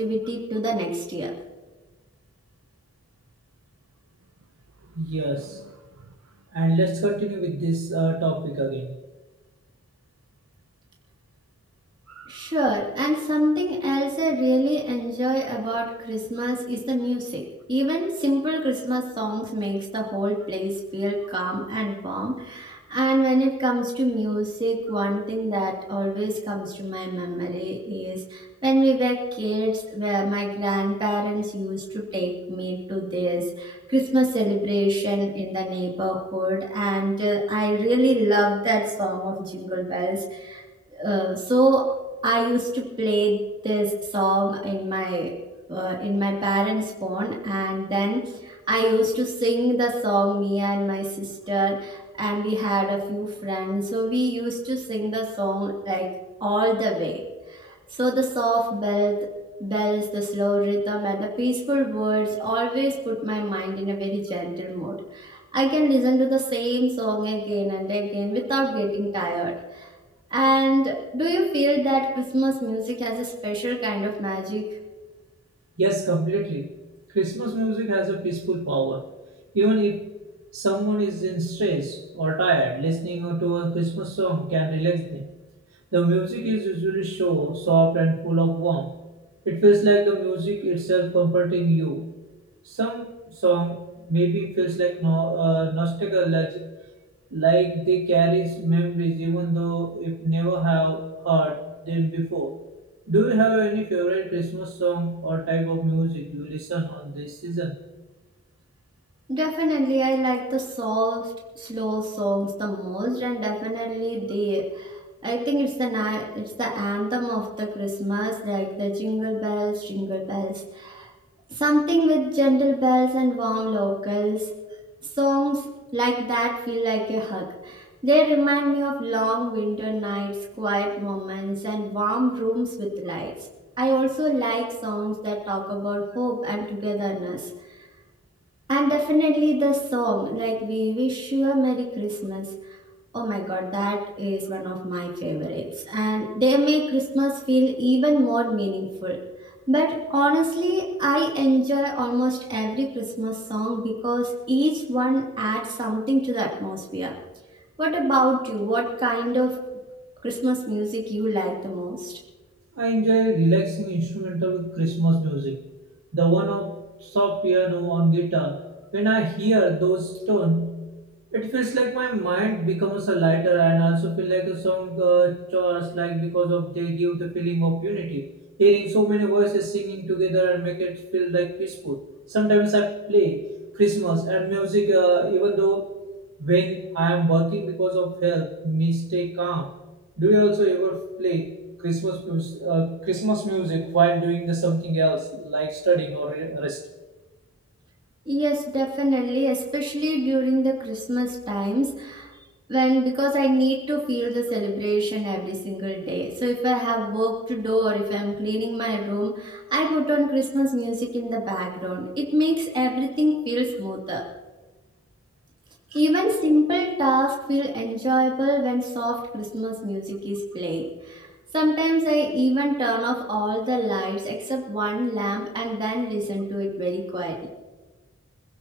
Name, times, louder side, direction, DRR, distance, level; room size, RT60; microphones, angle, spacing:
voice 1, 0.0-1.3 12.3-40.6 40.9-41.9 42.2-45.3 45.7-56.1 56.4-57.2 57.5-59.2 59.6-69.9 70.3-74.6 109.3-121.1 121.5-124.5 125.2-133.3 133.8-137.5 138.7-142.5 143.1-149.2 149.4-157.1 157.8-159.6 160.2-162.2 198.3-202.3 202.7-214.2 215.9-221.3 221.5-227.5, right 1 dB, 25° right, -2 dB, 2.7 m, -24 dB
voice 2, 5.0-5.7 6.5-9.0 12.2-12.5 75.8-76.8 77.1-79.0 79.5-80.1 80.5-85.3 85.9-89.0 89.5-92.1 92.6-96.7 97.3-102.5 103.1-107.8 162.8-165.7 166.1-166.7 167.0-170.9 171.3-178.3 178.6-182.0 182.3-183.5 183.8-185.9 186.4-189.8 190.2-196.8 215.9-216.0, right 2 dB, 90° right, 4 dB, 0.9 m, -23 dB
26.0 x 15.5 x 2.9 m, 1.2 s
head